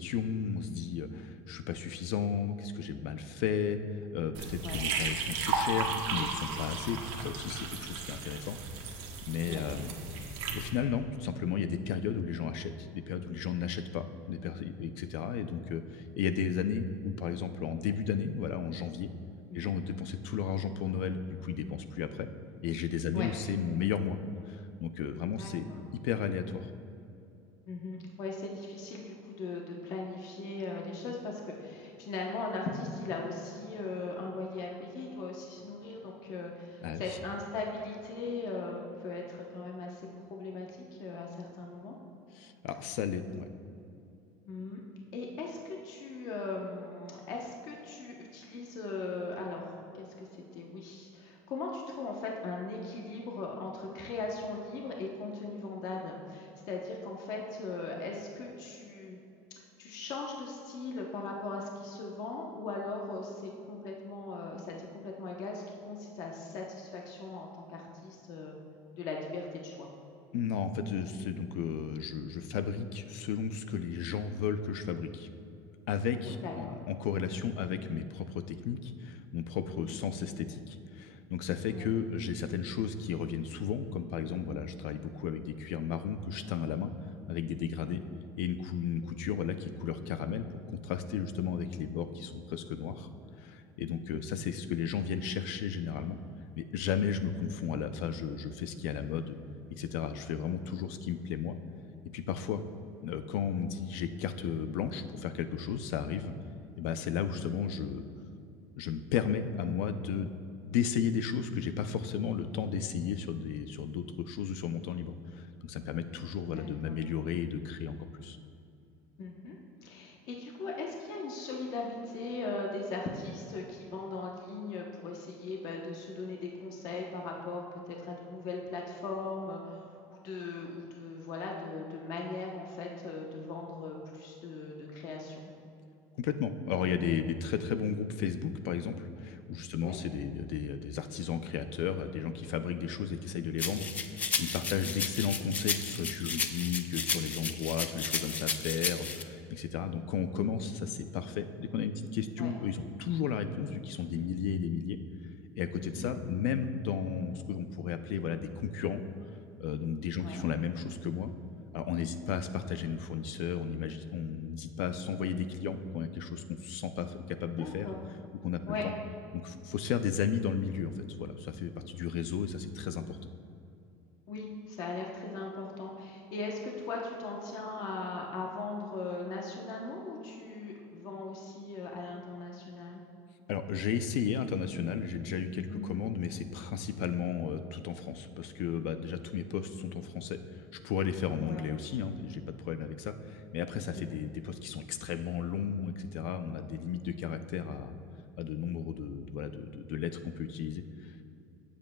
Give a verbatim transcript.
On se dit, heu: «Je suis pas suffisant, qu'est-ce que j'ai mal fait? Heu, peut-être que mes tarifs sont trop chers, qu'ils ne le sont pas assez». Ça aussi, c'est quelque chose qui est intéressant. Mais, hem, au final, non, tout simplement, il y a des périodes où les gens achètent, des périodes où les gens n'achètent pas, des péri et cetera et donc, heu, et il y a des années où, par exemple, en début d'année, voilà, en janvier, les gens ont dépensé tout leur argent pour Noël, du coup, ils dépensent plus après et j'ai des années où Ouais. c'est mon meilleur mois. Donc, heu, vraiment, c'est D'accord. hyper aléatoire. Mmh. Ouais, c'est difficile du coup de de planifier, heu, les choses parce que finalement un artiste, il a aussi, heu, un loyer à payer, il doit aussi se nourrir donc heu, Ah cette oui. instabilité, heu, peut être quand même assez problématique, heu, à certains moments. Alors ça l'est, ouais. Mmh mh et est-ce que tu, hem, est-ce que tu utilises, heu, alors qu'est-ce que c'était? Oui. Comment tu trouves en fait un équilibre entre création libre et contenu vendable? C'est-à-dire qu'en fait, heu, est-ce que tu tu changes de style par rapport à ce qui se vend ou alors, heu, c'est complètement, heu, ça t'est complètement égal, ce qui compte c'est ta satisfaction en tant qu'artiste, heu, de la liberté de choix? Non, en fait, heu, c'est donc, heu, je je fabrique selon ce que les gens veulent que je fabrique. Avec en D'accord. en corrélation avec mes propres techniques, mon propre sens esthétique. Donc ça fait Oui. que j'ai certaines choses qui reviennent souvent, comme par exemple, voilà, je travaille beaucoup avec des cuirs marrons que je teins à la main, avec des dégradés et une cou une couture, voilà, qui est couleur caramel pour contraster justement avec les bords qui sont presque noirs et donc, heu, ça, c'est ce que les gens viennent chercher généralement, mais jamais je me confonds à la enfin, je je fais ce qui est à la mode et cetera. Je fais vraiment toujours ce qui me plaît moi et puis parfois, heu, quand on me dit: «J'ai carte, blanche pour faire quelque chose», ça arrive et bah, c'est là où justement je je me permets à moi de d'essayer des choses que j'ai pas forcément le temps d'essayer sur des sur d'autres choses ou sur mon temps libre. Donc ça me permet toujours, voilà, de D'accord. m'améliorer et de créer encore plus. Mmh. Et du coup, est-ce qu'il y a une solidarité, heu, des artistes qui vendent en ligne pour essayer, bah, de se donner des conseils par rapport peut-être à de nouvelles plateformes, ou de ou de voilà, de de manières en fait, heu, de vendre, plus de de créations? Complètement. Alors il y a des des très, très bons groupes Facebook, par exemple, où justement Ouais. c'est des des des artisans créateurs, des gens qui fabriquent des choses et qui essayent de les vendre. Ils partagent d'excellents conseils, que ce soit juridiques, sur les endroits, sur les choses comme ça à faire, et cetera. Donc quand on commence, ça c'est parfait. Dès qu'on a une petite question, Ouais. eux, ils ont toujours la réponse, vu qu'ils sont des milliers et des milliers. Et à côté de ça, même dans ce que l'on pourrait appeler, voilà, des concurrents, heu, donc des gens qui font Ouais. la même chose que moi, alors on n'hésite pas à se partager nos fournisseurs, on imagine on n'hésite pas à s'envoyer des clients quand il y a quelque chose qu'on ne se sent pas f capable de faire D'accord. ou qu'on n'a pas le Ouais. temps. Donc faut faut se faire des amis dans le milieu, en fait, voilà, ça fait partie du réseau et ça, c'est très important. Oui, ça a l'air très important. Et est-ce que toi, tu t'en tiens à à vendre, heu, nationalement ou tu vends aussi, heu, à l'international? Alors j'ai essayé international, j'ai déjà eu quelques commandes, mais c'est principalement, heu, tout en France parce que, bah, déjà tous mes posts sont en français. Je pourrais les faire en anglais Ouais. aussi, hein, j'ai pas de problème avec ça, mais après ça fait des des posts qui sont extrêmement longs et cetera. On a des limites de caractères à à de nombre de de voilà, de de de lettres qu'on peut utiliser.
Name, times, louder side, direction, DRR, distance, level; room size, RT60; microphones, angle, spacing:
voice 1, 0.0-3.8 4.1-8.6 8.9-19.1 19.5-22.3 22.6-24.2 24.5-25.6 26.0-26.7 36.8-37.2 42.3-43.5 70.3-75.3 75.9-86.9 87.3-88.0 88.4-93.1 93.4-96.2 96.6-99.4 99.8-101.5 102.1-102.6 103.0-106.3 106.8-108.1 108.8-110.3 110.6-118.0 118.2-118.4 136.2-155.0 155.6-159.0 159.6-161.3 161.7-167.9 168.4-168.9 169.3-173.2 183.5-197.9 198.4-201.2, left 8 dB, 90° left, 10 dB, 0.5 m, -34 dB
sound 1, 4.3-10.7, right 4 dB, 65° right, 1.1 m, -35 dB
voice 2, 25.4-25.8 27.7-42.0 44.5-44.8 45.1-59.2 59.6-68.6 68.9-69.9 76.4-76.5 79.7-80.0 81.7-81.9 87.8-88.0 89.0-89.4 94.1-94.2 107.2-107.5 116.4-117.0 119.2-119.6 119.8-135.5 137.8-137.9 139.8-140.0 144.8-144.9 152.4-152.5 155.8-156.1 160.2-160.4 167.6-168.0 168.7-168.8 174.3-183.0 185.7-186.0 191.5-191.6 193.9-194.1, left 3 dB, 50° left, 0 dB, 0.9 m, -39 dB
sound 2, 143.6-149.2, left 5 dB, 20° left, 0.3 m, -33 dB
16.5 x 7.6 x 2.3 m, 2.6 s
cardioid pair, 165°, 8 cm